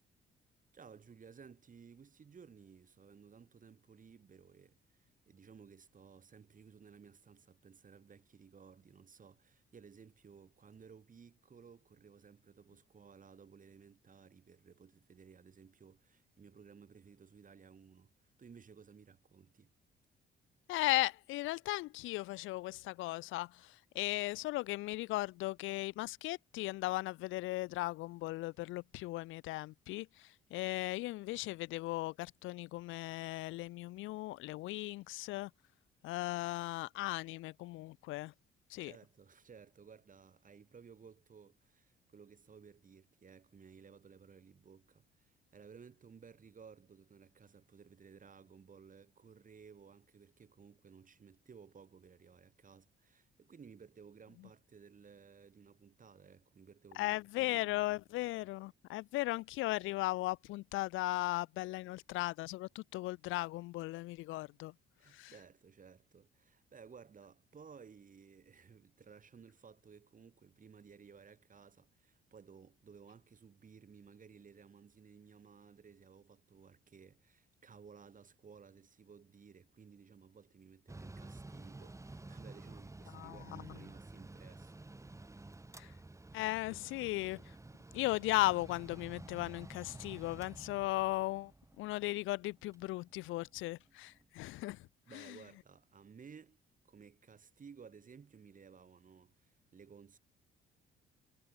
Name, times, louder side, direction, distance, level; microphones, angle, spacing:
voice 1, 0.7-19.7 38.8-58.0 65.0-84.7 95.1-96.6 96.8-100.2, right 6 dB, 40° right, 4.5 m, -58 dB
voice 2, 20.7-23.7 23.9-30.1 30.5-35.5 36.0-38.3 38.7-38.9 57.0-64.7 65.1-65.3 83.1-83.6 85.8-85.9 86.3-87.4 87.9-91.5 91.8-94.8, left 19 dB, 90° left, 0.5 m, -37 dB
Mechanical fan, 80.9-94.2, right 2 dB, 15° right, 2.4 m, -52 dB
cardioid pair, 90°, 20 cm